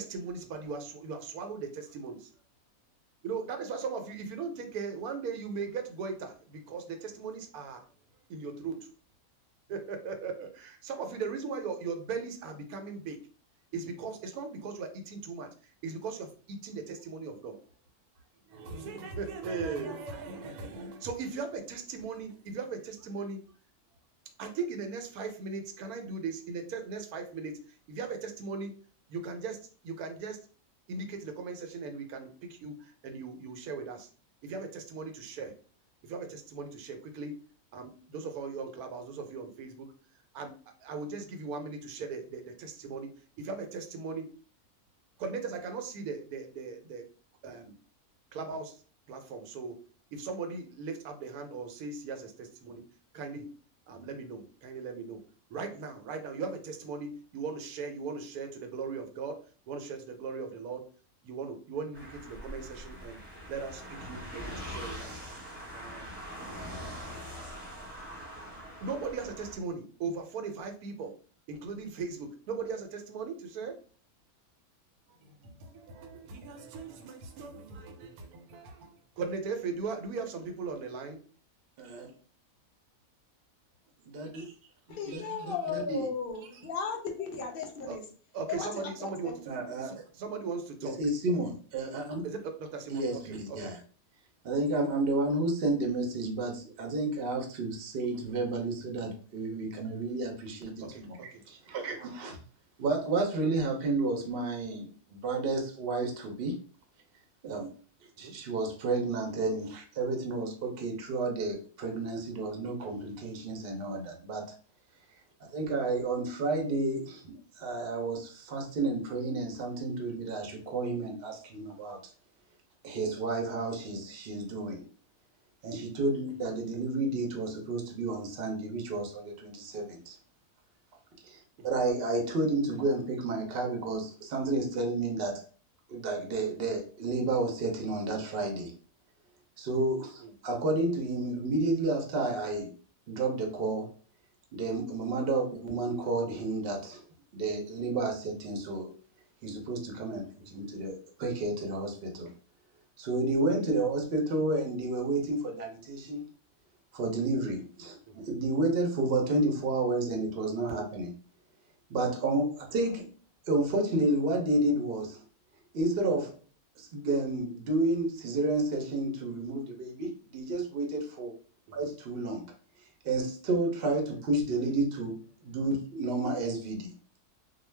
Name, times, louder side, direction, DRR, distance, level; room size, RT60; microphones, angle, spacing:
voice 1, 0.0-2.3 3.2-7.8 8.3-8.9 9.7-13.2 13.7-17.6 18.5-23.4 24.4-27.6 27.9-28.7 29.1-29.6 29.8-30.4 30.9-34.1 34.4-35.5 36.0-37.4 37.7-39.9 40.3-40.6 40.8-43.1 43.4-44.3 45.2-47.0 47.4-47.7 48.3-48.8 49.1-49.7 50.1-52.8 53.1-53.5 53.9-55.2 55.5-59.4 59.7-60.8 61.2-63.2 63.5-65.2 65.7-66.2 68.8-71.1 71.5-73.8 75.2-81.2 87.9-88.0 88.3-91.0 92.2-93.7 98.3-98.4 100.8-101.4 102.0-102.1 108.2-108.3 115.6-115.7 131.6-131.8 140.2-140.3 150.4-150.6 158.1-158.3 162.7-162.9 171.8-171.9, right 4 dB, 90° right, 6 dB, 1.1 m, -38 dB
sound 1, 61.9-69.6, equal, 10° right, 0.8 m, -43 dB
voice 2, 81.8-82.1 84.1-84.5 85.1-86.0 89.5-89.9 91.0-92.3 92.9-93.8 94.4-100.7 101.0-102.4 102.8-106.6 107.4-107.7 108.2-114.4 115.5-117.2 117.6-122.1 122.8-124.8 125.6-130.2 131.2-135.4 135.9-138.7 139.6-142.7 143.1-143.9 144.5-147.0 147.3-148.9 149.4-152.3 153.0-156.2 156.9-161.1 161.9-163.1 163.5-165.2 165.7-166.4 166.8-171.3 171.7-172.5 173.0-176.9, right 2 dB, 55° right, 2 dB, 0.7 m, -31 dB
voice 3, 84.9-88.0 88.5-89.4, left 5 dB, 70° left, 3 dB, 0.5 m, -36 dB
2.4 x 2.1 x 3.2 m, 0.40 s
omnidirectional pair, 1.5 m